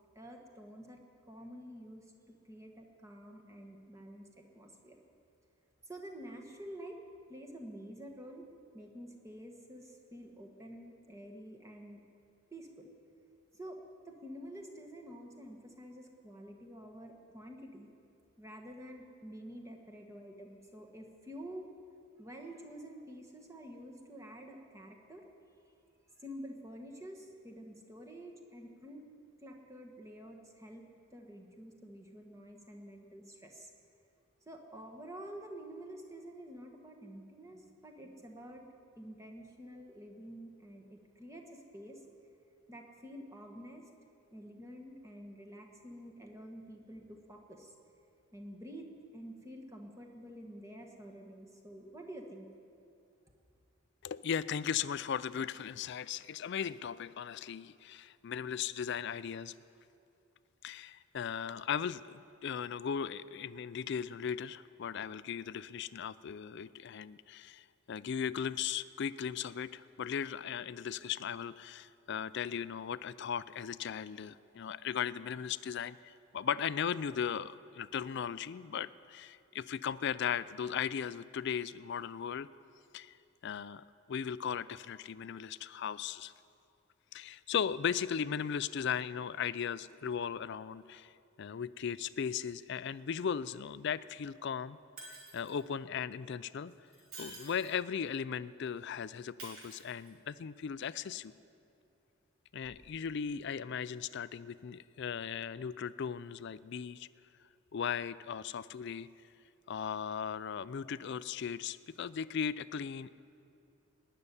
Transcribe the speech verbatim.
Earth tones are commonly used to create a calm and balanced atmosphere. So the natural light plays a major role, making spaces feel open, airy, and peaceful. So the minimalist design also emphasizes quality over quantity rather than many decorative items. So a few well chosen pieces are used to add a character. Simple furnitures, hidden storage, and uncluttered layouts help to reduce the visual noise and mental stress. So overall, the minimalist design is not about emptiness, but it's about intentional living, and it creates a space that feel organized, elegant, and relaxing, allowing people to focus and breathe and feel comfortable in their surroundings. So, what do you think? Yeah, thank you so much for the beautiful insights. It's amazing topic, honestly. Minimalist design ideas. Uh, I will uh, you know, go in, in detail later, but I will give you the definition of uh, it and uh, give you a glimpse, quick glimpse of it. But later uh, in the discussion, I will uh, tell you, you know, what I thought as a child, uh, you know, regarding the minimalist design. But, but I never knew the you know, terminology. But if we compare that those ideas with today's modern world, uh, we will call it definitely minimalist houses. So basically, minimalist design, you know, ideas revolve around uh, we create spaces and, and visuals, you know, that feel calm, uh, open, and intentional, so where every element uh, has has a purpose and nothing feels excessive. Uh, usually, I imagine starting with uh, neutral tones like beige, white, or soft gray, or uh, muted earth shades because they create a clean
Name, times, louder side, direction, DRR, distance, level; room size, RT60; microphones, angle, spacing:
voice 1, 0.1-1.0 1.3-5.0 5.8-7.0 7.3-8.5 8.7-12.0 12.5-12.9 13.5-13.8 14.0-17.9 18.4-21.7 22.2-25.2 26.2-29.0 29.4-30.8 31.1-33.7 34.4-38.6 39.0-42.0 42.7-43.8 44.3-47.7 48.3-48.9 49.1-52.5, equal, 15° right, 2 dB, 1.4 m, -49 dB
voice 2, 54.0-59.5 60.6-82.5 82.9-83.2 83.4-86.3 87.1-94.8 95.3-96.7 97.2-101.3 102.5-107.1 107.7-109.1 109.7-113.1, left 7 dB, 55° left, 16 dB, 0.4 m, -37 dB
Shatter, 95.0-95.6 96.9-97.9 99.4-100.4 102.6-102.7, right 2 dB, 80° right, 3.5 m, -50 dB
19.0 x 6.8 x 9.9 m, 2.6 s
head